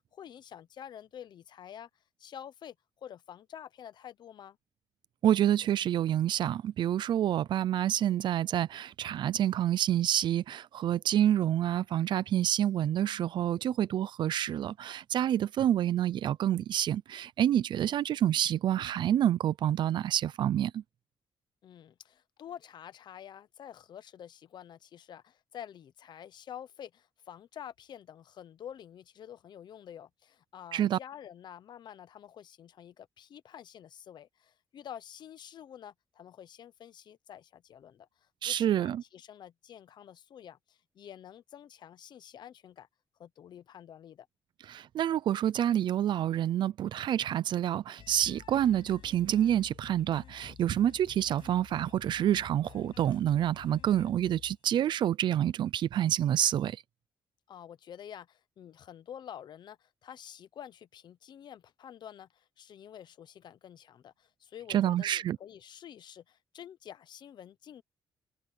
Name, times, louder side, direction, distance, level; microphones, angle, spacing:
voice 1, 0.0-1.9 2.2-4.6 21.6-42.9 43.2-44.3 57.5-67.8, left 9 dB, 60° left, 0.9 m, -48 dB
voice 2, 5.2-20.8 30.7-31.0 38.4-39.0 44.7-56.8 64.7-65.4, right 11 dB, 65° right, 0.5 m, -28 dB
sound 1, 48.0-54.6, left 10 dB, 75° left, 7.7 m, -52 dB
wide cardioid pair, 160°, 9 cm